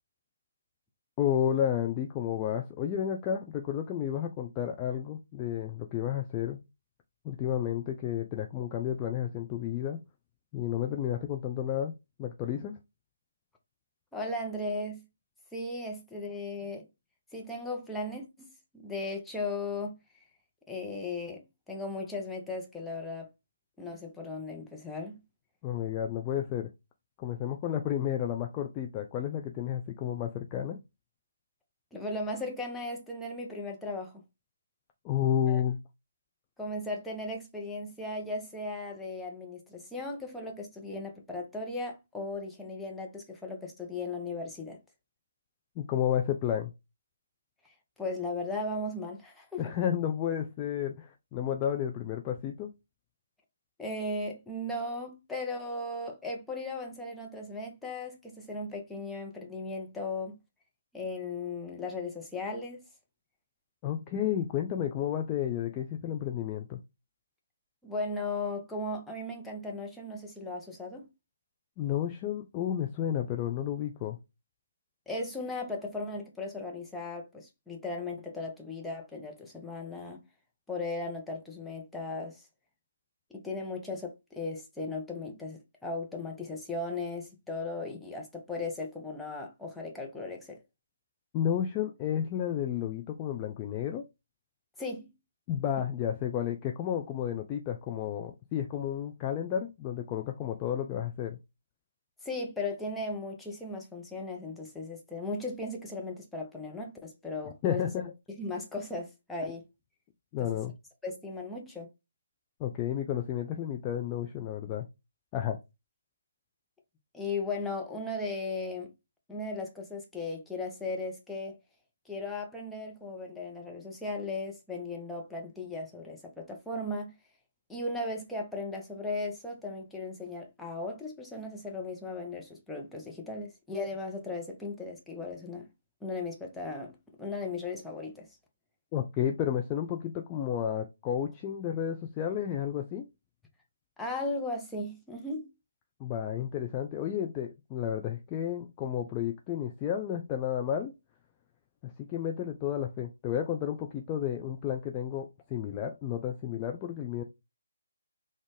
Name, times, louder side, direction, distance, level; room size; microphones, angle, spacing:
voice 1, 1.2-6.6 7.2-10.0 10.5-11.9 12.2-12.7 25.6-26.7 27.2-30.8 35.0-35.8 45.8-46.7 49.6-52.7 63.8-66.8 71.8-74.2 91.3-94.1 95.5-101.4 107.4-108.1 110.3-110.8 112.6-114.9 115.3-115.6 138.9-143.1 146.0-150.9 151.8-157.2, left 10 dB, 20° left, 0.4 m, -31 dB
voice 2, 14.1-15.1 15.5-16.9 17.3-20.0 20.7-21.4 21.7-23.3 23.8-25.2 31.9-34.2 35.5-35.6 36.6-44.8 47.6-47.7 48.0-49.6 53.8-60.4 60.9-62.8 67.8-71.1 75.1-80.2 80.7-82.4 83.3-90.6 94.8-95.1 102.2-107.8 108.4-109.6 110.4-110.5 111.0-111.9 117.1-118.9 119.3-121.6 122.1-127.1 127.7-135.7 136.0-138.3 144.0-145.5, left 2 dB, 5° left, 0.8 m, -37 dB
4.0 x 2.5 x 3.2 m
figure-of-eight pair, 145°, 0 cm